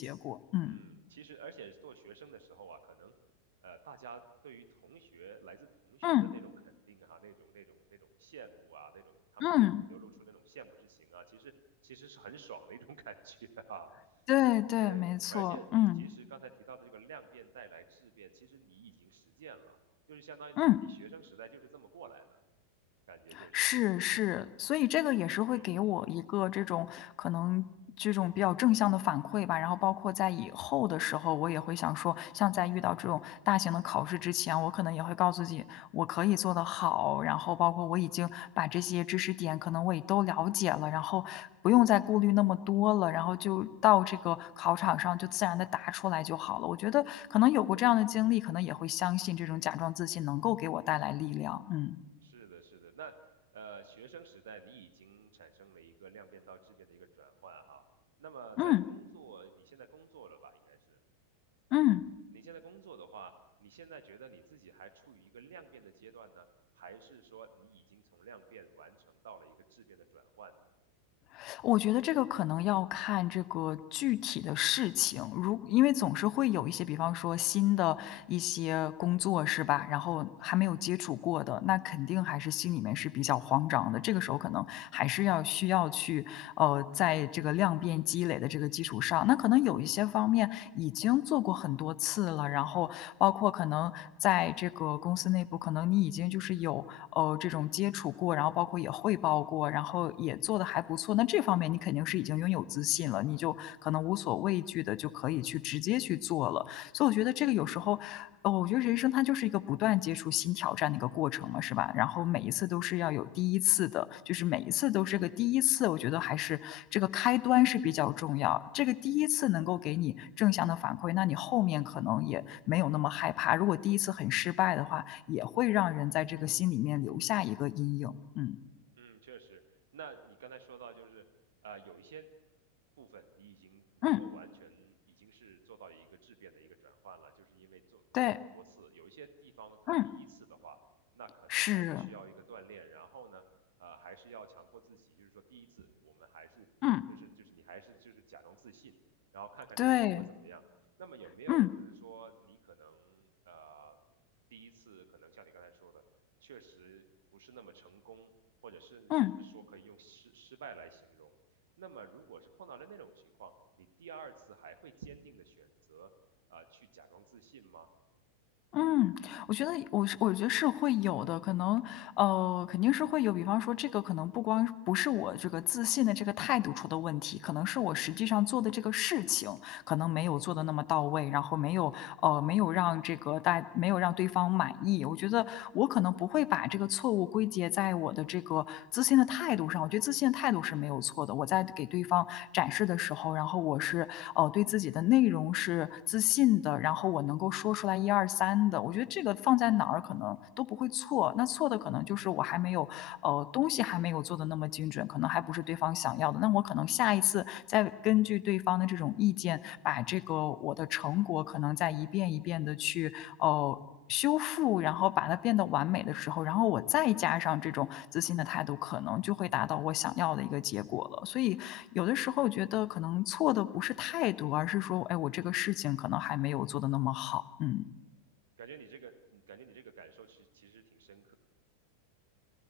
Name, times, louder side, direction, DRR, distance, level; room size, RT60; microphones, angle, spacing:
voice 1, 0.0-0.8 6.0-6.3 9.4-9.8 14.3-16.1 20.6-20.8 23.4-27.6 28.0-52.0 58.6-58.8 61.7-62.0 71.3-128.6 134.0-134.2 138.1-138.4 139.9-140.1 141.5-142.1 146.8-147.0 149.8-150.3 151.5-151.7 159.1-159.3 168.7-213.8 214.1-227.8, left 16 dB, 40° left, 15 dB, 1.0 m, -30 dB
voice 2, 0.7-3.1 3.6-6.5 6.9-11.5 11.8-14.2 14.8-15.0 15.3-19.8 20.1-22.4 23.1-23.7 25.5-25.7 52.2-53.1 53.5-57.8 58.2-61.0 62.3-63.3 63.6-66.4 66.8-70.6 129.0-129.6 129.9-131.2 131.6-132.3 133.0-140.8 141.1-143.4 143.8-146.7 147.2-148.9 149.3-150.6 151.0-154.0 154.5-156.0 156.4-157.0 157.3-158.3 158.6-161.3 161.8-163.5 163.8-166.1 166.5-167.9 228.6-231.3, right 6 dB, 60° right, 12 dB, 1.5 m, -51 dB
28.5 x 14.5 x 9.8 m, 1.0 s
figure-of-eight pair, 90°, 0 cm